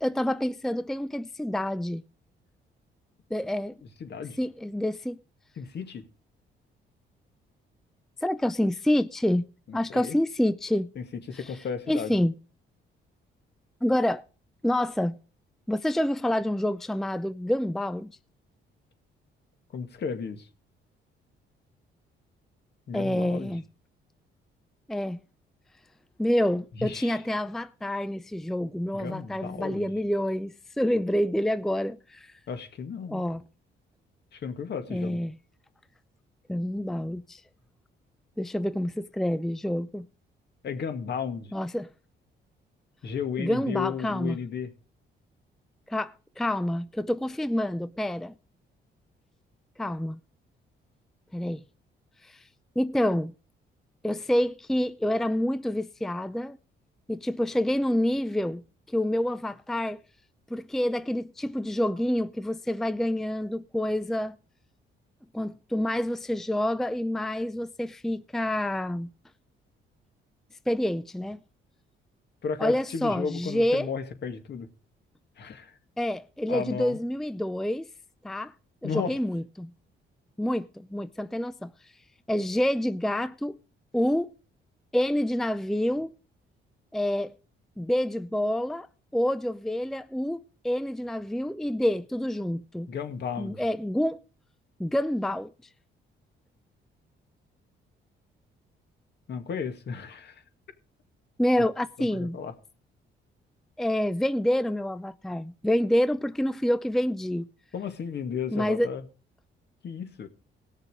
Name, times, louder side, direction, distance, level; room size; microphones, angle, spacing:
voice 1, 0.0-2.0 3.3-3.8 4.4-5.2 8.2-9.5 9.7-10.9 11.3-11.5 11.9-12.3 13.8-14.2 14.6-15.2 15.7-18.1 22.9-23.6 24.9-25.2 26.2-32.3 33.1-33.4 34.9-35.3 36.5-37.4 38.4-40.1 41.5-41.9 43.4-44.4 45.9-48.3 49.8-50.2 51.3-51.6 52.2-52.4 52.8-53.3 54.0-56.6 57.1-60.0 60.5-64.4 65.3-69.1 70.7-71.4 72.6-73.9 76.0-77.8 78.2-78.5 78.8-79.7 80.4-81.7 82.3-83.6 83.9-84.3 84.9-86.1 86.9-87.3 87.8-88.9 89.1-90.4 90.6-92.9 93.4-94.2 94.8-95.5 101.4-102.4 103.8-107.5 108.5-108.9, left 1 dB, ahead, 0.5 m, -27 dB
voice 2, 4.0-4.4 5.6-6.0 9.7-10.2 11.0-12.1 19.7-20.5 22.9-23.6 26.8-27.2 28.9-29.9 32.5-33.2 34.3-35.2 40.6-41.5 43.0-44.7 72.4-74.7 75.4-75.7 76.5-77.0 78.8-79.2 92.9-93.6 99.3-100.4 102.0-102.5 107.7-109.0 109.8-110.3, left 6 dB, 60° left, 2.1 m, -34 dB
18.0 x 6.6 x 5.0 m
cardioid pair, 90°, 20 cm